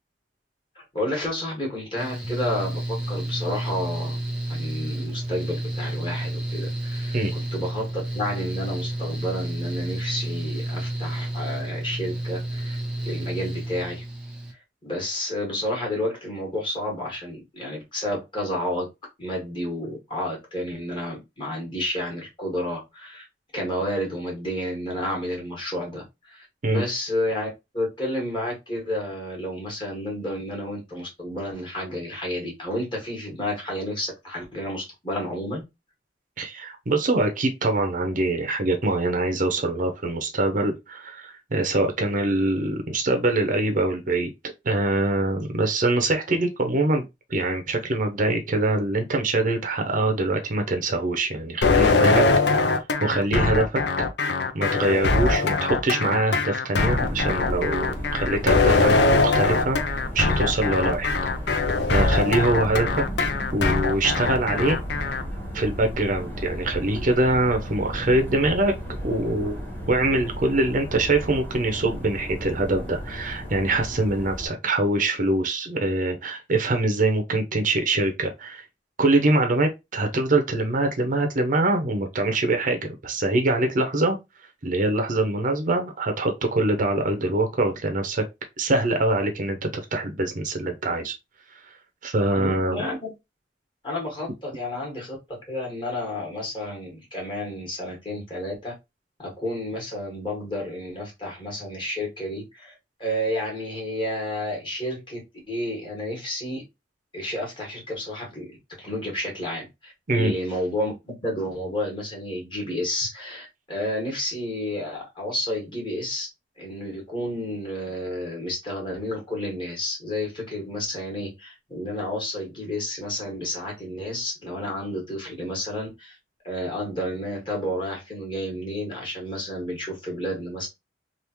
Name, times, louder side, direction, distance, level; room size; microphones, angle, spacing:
voice 1, 0.7-4.2 4.5-14.0 14.8-18.9 19.2-23.3 23.5-35.6 92.3-93.1 93.8-98.7 99.2-106.6 107.1-108.5 108.8-116.3 116.6-126.2 126.4-130.7, left 1 dB, 30° left, 1.6 m, -31 dB
Mechanical fan, 2.0-14.5, right 1 dB, 5° right, 0.8 m, -30 dB
voice 2, 36.4-44.3 44.6-52.2 53.0-53.8 54.5-59.8 60.1-61.1 61.5-63.0 63.5-64.8 65.0-65.1 65.5-68.7 69.0-69.6 69.9-78.6 79.0-84.2 84.6-88.2 88.6-91.1 92.0-92.8 110.1-110.3, right 2 dB, 50° right, 0.7 m, -24 dB
sound 1, 51.6-65.2, left 3 dB, 70° left, 0.6 m, -22 dB
sound 2, 56.9-74.5, equal, 10° left, 1.5 m, -34 dB
3.5 x 2.5 x 2.9 m
head